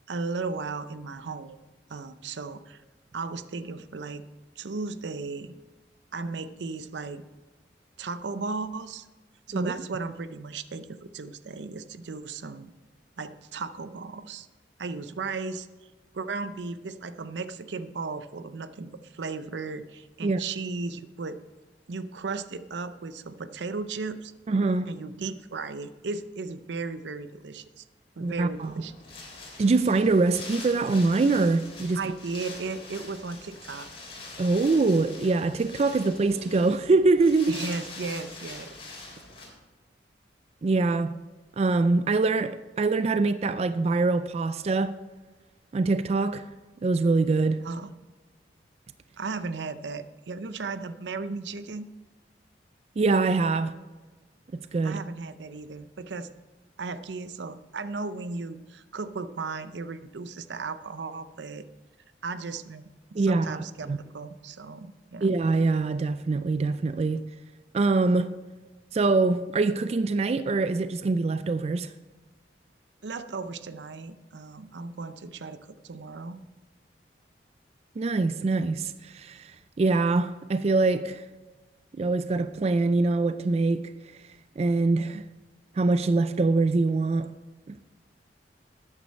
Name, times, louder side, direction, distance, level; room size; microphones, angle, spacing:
voice 1, 0.1-1.6 1.9-2.8 3.1-4.2 4.6-5.5 6.1-7.2 8.0-9.1 9.5-12.7 13.2-14.5 14.8-15.7 16.1-21.4 21.9-24.3 24.9-27.8 28.2-28.9 31.9-33.9 37.5-38.7 47.6-47.9 49.2-51.9 54.8-56.3 56.8-61.7 62.2-65.3 73.0-76.4, right 4 dB, 80° right, 0.6 m, -35 dB
voice 2, 24.5-24.9 28.2-28.7 29.6-32.0 34.4-37.5 40.6-41.2 41.6-44.9 45.7-46.5 46.8-47.7 53.0-53.8 54.7-55.0 63.2-64.0 65.2-67.2 67.7-68.3 68.9-71.9 78.0-81.2 81.9-83.9 84.6-85.2 85.8-87.3 87.7-87.8, right 3 dB, 35° right, 0.3 m, -24 dB
Wind, 28.2-39.4, left 3 dB, 30° left, 3.5 m, -44 dB
12.5 x 8.8 x 4.2 m
head